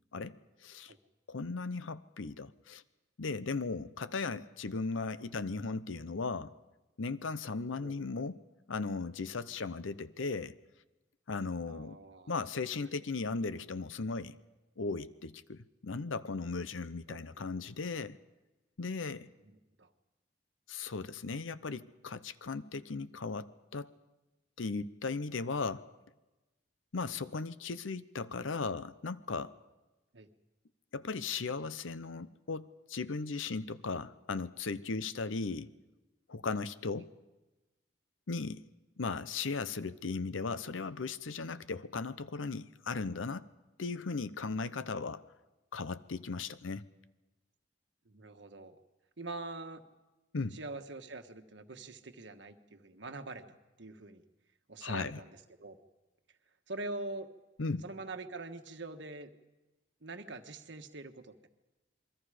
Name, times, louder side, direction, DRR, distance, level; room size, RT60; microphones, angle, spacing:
voice 1, 0.6-0.9 1.3-2.8 3.2-6.5 7.0-8.4 8.7-10.5 11.3-12.0 12.3-14.4 14.8-18.2 18.8-19.3 20.7-23.9 24.6-25.9 26.9-29.5 30.9-35.7 36.3-37.1 38.3-38.6 39.0-43.5 43.8-45.2 45.7-46.8 50.3-50.6 54.8-55.2 57.6-57.8, left 4 dB, 90° left, 15 dB, 0.8 m, -37 dB
voice 2, 11.7-12.3 17.1-17.2 19.4-19.9 27.1-27.2 30.1-30.3 36.9-37.0 48.0-48.8 49.2-49.8 50.5-54.2 54.7-55.8 56.7-57.3 57.8-59.3 60.0-61.5, right 2 dB, 70° right, 6 dB, 1.5 m, -44 dB
28.0 x 23.0 x 5.0 m, 1.1 s
head